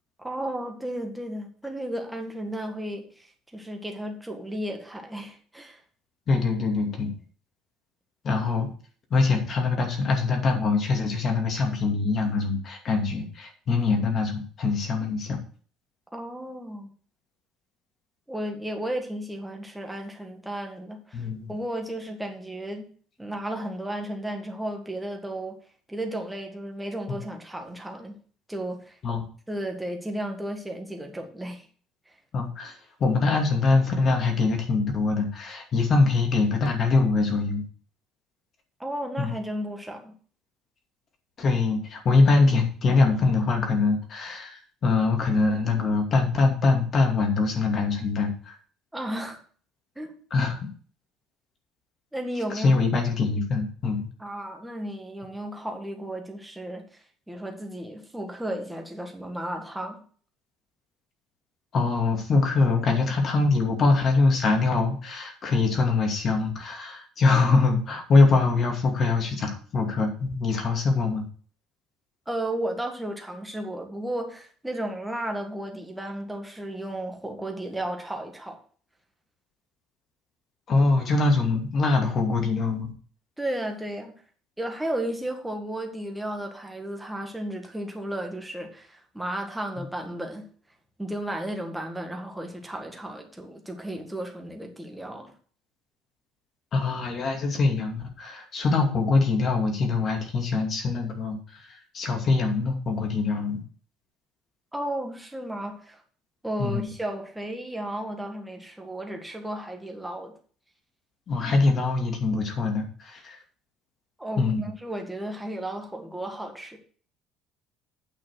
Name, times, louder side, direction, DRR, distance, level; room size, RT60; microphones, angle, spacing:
voice 1, 0.2-5.8 16.1-16.9 18.3-22.9 23.2-25.6 25.9-28.2 28.5-29.0 29.5-31.7 32.1-32.2 38.8-40.1 48.9-49.4 50.0-50.2 52.1-52.8 54.2-60.0 72.3-78.6 83.4-84.2 84.6-90.5 91.0-95.3 104.7-106.0 106.4-110.3 114.2-116.8, right 1 dB, 5° right, 3 dB, 1.7 m, -34 dB
voice 2, 6.3-7.1 8.2-8.7 9.1-15.4 21.1-21.5 27.1-27.2 29.0-29.3 32.3-37.6 39.2-39.3 41.4-48.5 50.3-50.7 52.5-54.1 61.7-71.2 80.7-82.9 89.8-89.9 96.7-101.6 101.9-103.6 106.6-106.9 111.3-113.4 114.4-114.6, left 3 dB, 30° left, 4 dB, 2.4 m, -23 dB
8.9 x 5.9 x 6.4 m, 0.43 s
cardioid pair, 170°, 0 cm